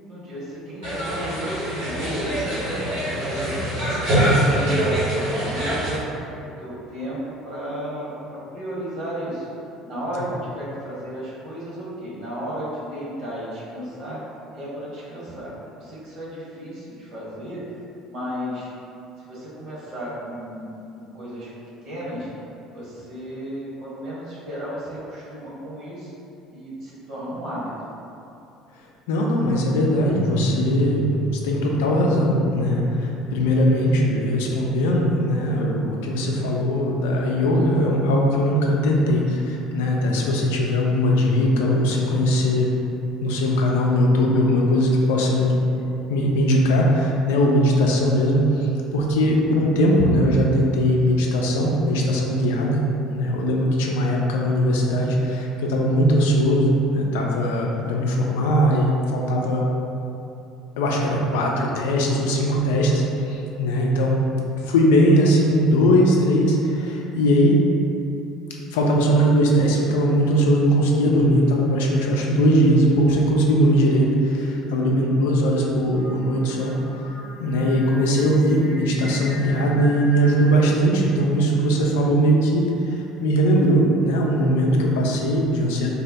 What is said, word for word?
No dia seguinte, ter o tempo para para priorizar isso. Na hora que eu tiver que fazer as coisas, ok. Na hora de deitar e descansar, é para descansar. Eu sei que isso é difícil de fazer, mas se você começar com com coisas pequenas, você, quando menos esperar, você acostuma com isso e se torna um hábito. Não, não, mas é verdade, você você tem total razão, né. Primeiramente, respondendo, né, o que você falou da ioga é um algo que eu nunca tentei, né, até se você tiver alguma dica ou se conhecer, no seu canal no YouTube, alguma coisa que possa me me indicar, né, ou meditação mesmo, porque por um tempo, né, eu já tentei meditação, meditação guiada, né, eu lembro que tinha uma época na universidade que eu estava muito ansioso, né, estava para me formar e faltava, eu acho que era quatro testes ou cinco testes, né, então fui bem, assim, em dois, três, e aí faltava só mais dois testes, eu estava muito ansioso, não conseguia dormir, eu estava praticamente, eu acho que dois dias e pouco sem conseguir dormir direito, estava dormindo duas horas por por noite só, né, e aí comecei a ouvir meditação guiada e me ajudou bastante, então isso que você falou meio que me relembrou, né, um momento que eu passei de ansie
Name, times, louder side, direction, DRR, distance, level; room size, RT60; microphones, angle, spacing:
voice 1, 0.0-3.7 4.1-9.5 9.8-14.2 14.5-17.6 18.0-18.7 19.2-21.5 21.8-22.3 22.7-26.1 26.5-27.7, equal, 55° right, -8 dB, 1.3 m, -33 dB
sound 1, 0.8-6.0, right 1 dB, 75° right, 1.5 m, -24 dB
voice 2, 29.1-42.7 43.2-52.8 53.1-59.7 60.8-64.2 64.5-67.5 68.7-76.7 77.4-85.9, equal, 70° left, -1 dB, 0.4 m, -20 dB
Bass guitar, 30.1-34.6 35.0-36.3, left 4 dB, 40° right, 0.7 m, -35 dB
Singing, 75.9-81.0, equal, 5° right, 0.6 m, -39 dB
3.9 x 2.0 x 2.7 m, 2.8 s
figure-of-eight pair, 60°, 0 cm